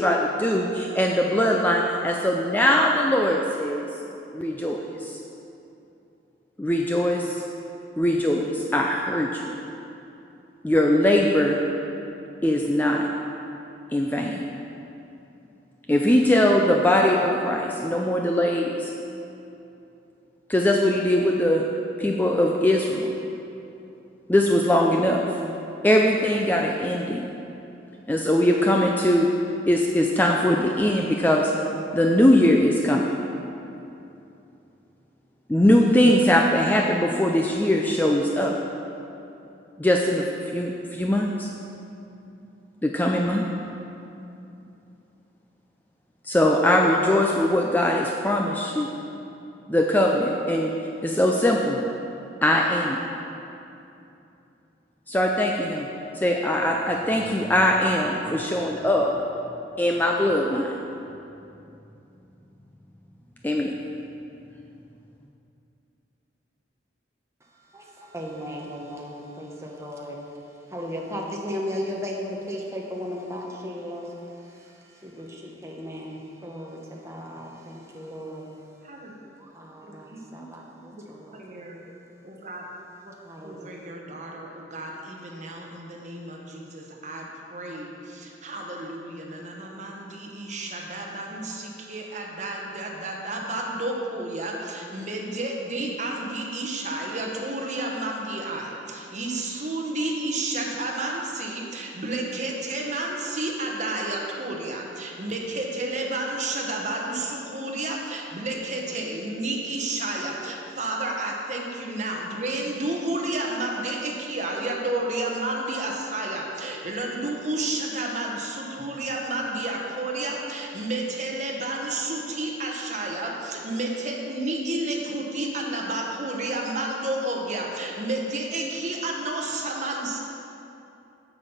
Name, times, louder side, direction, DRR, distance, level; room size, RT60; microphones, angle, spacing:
voice 1, 0.0-3.9 4.3-5.2 6.6-7.4 8.0-9.4 10.6-11.6 12.4-13.1 13.9-14.4 15.9-18.9 20.5-21.6 22.0-23.1 24.3-25.4 25.8-27.3 28.1-29.3 29.7-31.5 31.9-33.1 35.5-38.6 39.8-41.5 42.8-43.4 46.3-48.9 49.7-50.7 51.0-51.8 52.4-53.0 55.1-55.9 56.1-59.1 59.8-60.7 63.4-63.8, left 1 dB, 10° left, 0 dB, 0.4 m, -21 dB
voice 2, 67.7-70.2 70.7-78.5 79.4-81.5 83.2-83.9, equal, 15° right, -1 dB, 1.0 m, -36 dB
voice 3, 78.8-79.2 79.9-80.4 80.9-81.1 81.3-81.8 82.2-82.6 83.0-83.1 83.4-130.2, right 2 dB, 40° right, 0 dB, 1.1 m, -31 dB
8.3 x 7.1 x 5.6 m, 2.8 s
head